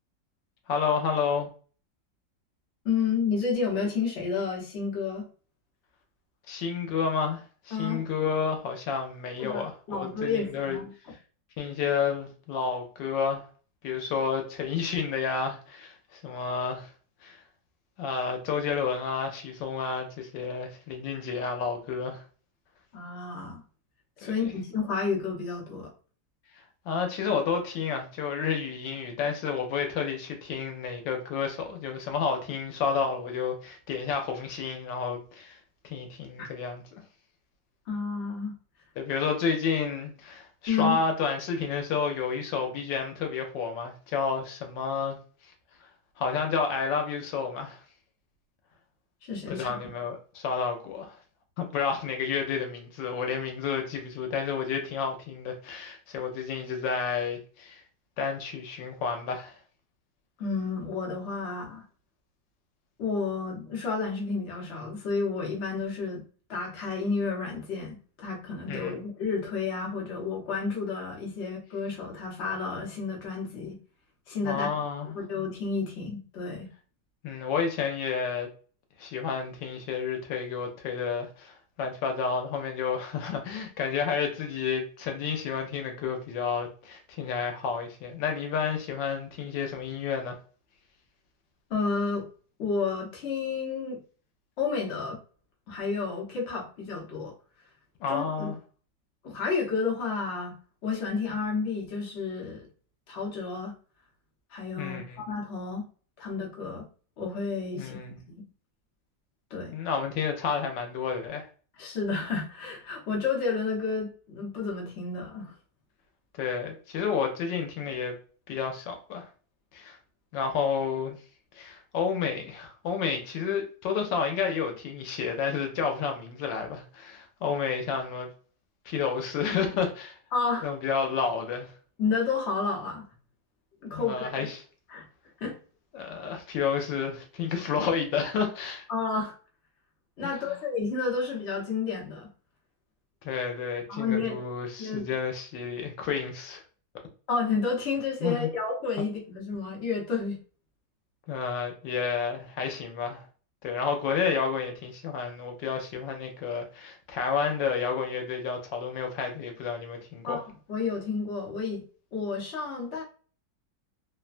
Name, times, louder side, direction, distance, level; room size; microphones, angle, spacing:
voice 1, 0.7-1.5 6.5-10.8 11.6-13.4 13.8-16.9 17.2-17.4 18.0-22.2 24.2-24.5 26.9-35.6 35.8-36.8 39.0-45.2 46.2-47.8 49.5-51.2 51.6-57.8 58.2-59.6 68.7-68.9 74.4-75.1 77.2-78.5 79.0-90.4 98.0-98.6 104.8-105.2 107.8-108.2 109.7-111.4 116.4-118.2 118.5-119.3 119.7-120.0 120.3-121.2 121.5-128.3 128.9-130.2 130.6-131.7 133.9-134.6 135.9-138.9 140.2-140.5 143.2-146.6 148.2-148.5 151.3-153.3 153.6-160.4, left 6 dB, 85° left, 1.3 m, -30 dB
voice 2, 2.8-5.2 7.7-8.0 9.4-10.9 22.9-23.6 24.2-25.9 36.4-36.5 37.9-38.5 40.7-41.0 49.2-49.8 60.4-61.8 63.0-66.2 66.5-73.8 74.3-74.7 75.1-76.7 91.7-92.3 92.6-94.0 94.6-95.2 95.7-97.3 98.1-98.5 99.2-100.6 100.8-102.7 103.1-103.7 104.5-105.8 106.2-106.9 107.2-108.0 108.3-108.4 109.5-109.7 111.8-115.5 130.3-130.7 132.0-133.0 133.8-134.3 134.9-135.0 135.4-135.6 138.9-139.3 140.2-142.3 143.9-144.4 144.8-145.1 147.3-150.4 160.3-160.4 160.7-161.8 162.1-163.0, left 5 dB, 50° left, 0.9 m, -31 dB
3.1 x 2.2 x 2.4 m
omnidirectional pair, 2.0 m